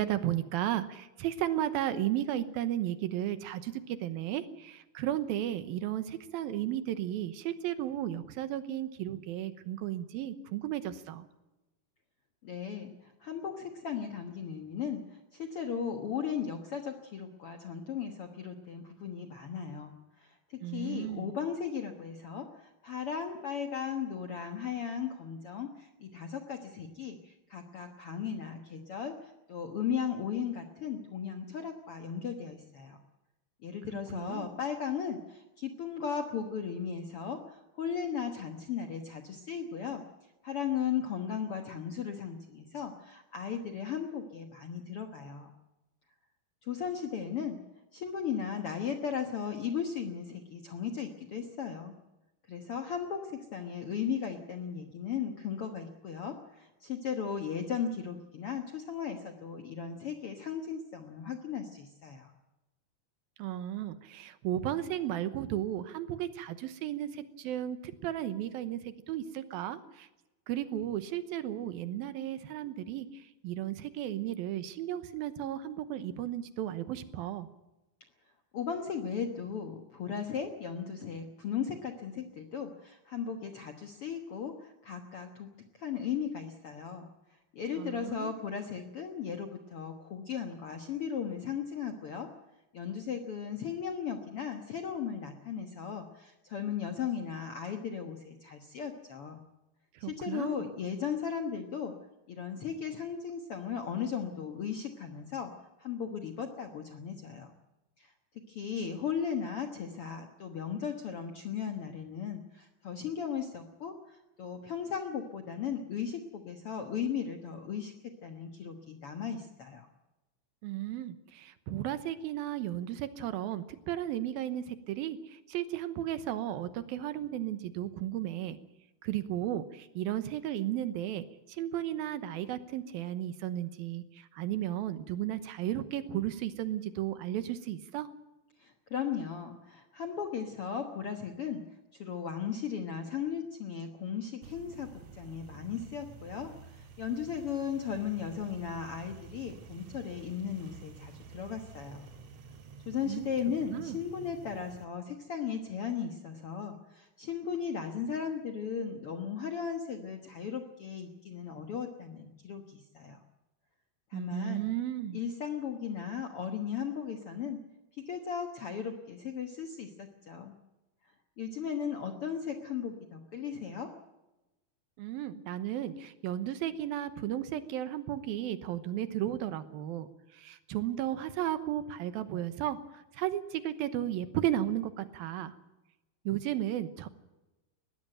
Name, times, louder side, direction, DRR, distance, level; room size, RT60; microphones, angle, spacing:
voice 1, 0.0-11.3 20.6-21.3 34.1-34.5 63.4-70.1 70.5-73.1 73.4-77.5 87.8-88.3 100.0-100.6 120.6-128.6 129.0-131.3 131.6-138.1 153.1-153.3 153.7-154.0 164.1-165.2 175.0-180.1 180.3-182.8 183.1-185.5 186.3-187.1, right 12 dB, 80° right, 12 dB, 2.8 m, -34 dB
voice 2, 12.4-15.0 15.3-19.9 20.2-33.0 33.6-40.0 40.4-45.5 46.6-47.6 47.9-51.9 52.5-62.3 78.5-87.1 87.5-92.3 92.7-99.4 100.0-101.9 102.3-105.5 105.8-107.5 108.0-108.1 108.5-119.9 138.6-141.6 141.9-152.1 152.9-163.2 164.1-164.7 165.1-167.6 168.0-170.6 171.4-173.9, left 7 dB, 60° left, 5 dB, 1.5 m, -36 dB
sound 1, 144.4-154.8, right 5 dB, 55° right, 2.5 m, -50 dB
20.0 x 15.5 x 9.0 m, 1.0 s
omnidirectional pair, 4.4 m